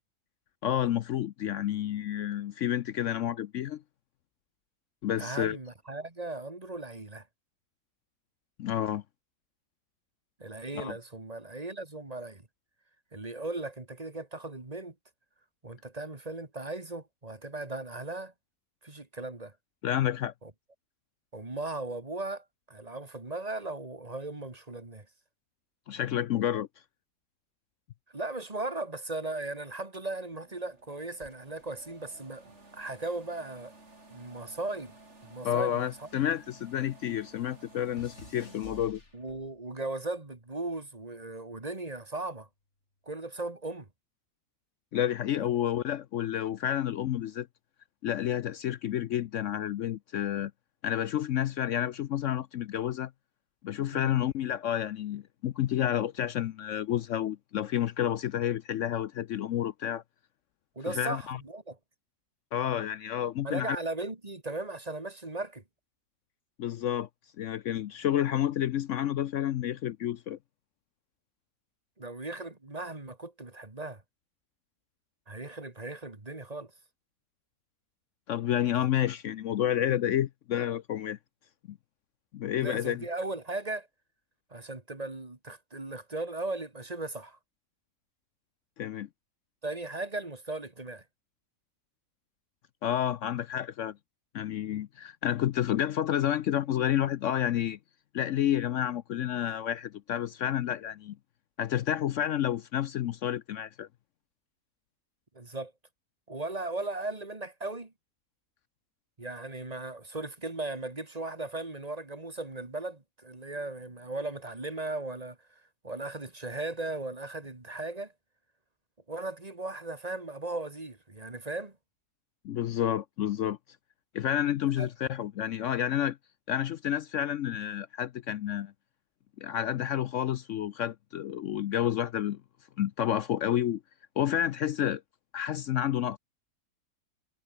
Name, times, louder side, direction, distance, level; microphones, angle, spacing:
voice 1, 0.6-3.8 5.0-5.6 8.6-9.0 10.7-11.0 19.8-20.3 25.9-26.7 35.4-39.0 44.9-47.5 48.0-50.5 50.8-53.1 53.6-60.0 60.9-61.4 62.5-63.8 66.6-67.1 67.4-70.4 78.3-81.2 81.7-81.8 82.3-83.0 88.8-89.1 92.8-94.0 94.3-97.8 98.1-101.2 101.6-103.9 122.4-123.6 124.1-126.2 126.5-128.7 129.4-132.4 132.8-133.8 134.2-135.0 135.3-136.2, left 11 dB, 65° left, 0.8 m, -30 dB
voice 2, 5.2-7.3 10.4-12.4 13.1-14.9 15.6-18.3 18.8-19.5 20.4-20.5 21.3-25.1 28.1-33.7 34.1-34.9 35.2-36.2 39.1-42.5 43.1-43.9 45.4-45.5 53.9-54.1 60.8-61.8 63.4-65.6 72.0-74.0 75.3-76.7 78.8-78.9 82.6-83.9 84.5-87.4 89.6-91.0 105.3-105.7 106.3-107.9 109.2-118.1 119.1-121.8 124.8-124.9, right 2 dB, 25° right, 2.5 m, -37 dB
sound 1, 29.9-38.8, right 2 dB, 45° right, 4.5 m, -55 dB
sound 2, 31.2-33.7 34.0-36.6 36.9-39.7 40.5-40.8, left 2 dB, 45° left, 5.3 m, -53 dB
omnidirectional pair, 1.7 m